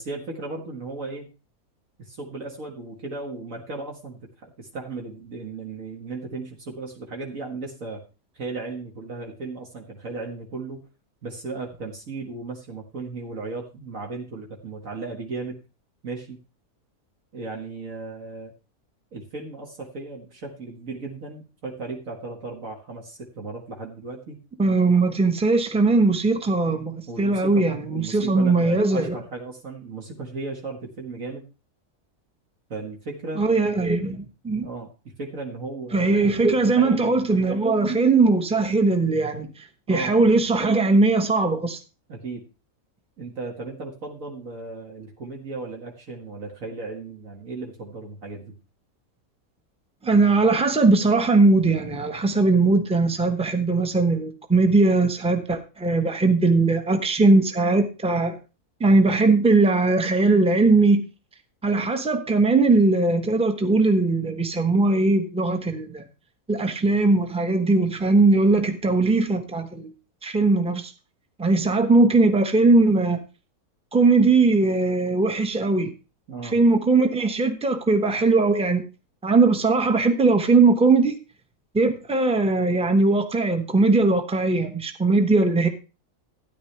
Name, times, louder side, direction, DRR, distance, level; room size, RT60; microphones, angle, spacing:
voice 1, 0.0-1.3 2.0-8.0 8.3-10.8 11.2-15.6 16.0-16.4 17.3-18.5 19.1-24.4 27.1-31.5 32.7-33.5 34.6-34.9 35.2-37.2 39.9-40.2 42.1-42.5 43.2-48.6 76.3-76.6, right 3 dB, 60° right, 0 dB, 1.9 m, -36 dB
voice 2, 24.6-29.2 33.4-34.7 35.9-41.8 50.0-58.4 58.8-61.0 61.6-66.0 66.5-69.9 70.2-70.9 71.4-73.2 73.9-75.9 76.4-78.8 79.2-81.1 81.7-85.7, right 3 dB, 5° right, 6 dB, 1.0 m, -20 dB
13.0 x 10.0 x 3.3 m, 0.32 s
omnidirectional pair, 1.6 m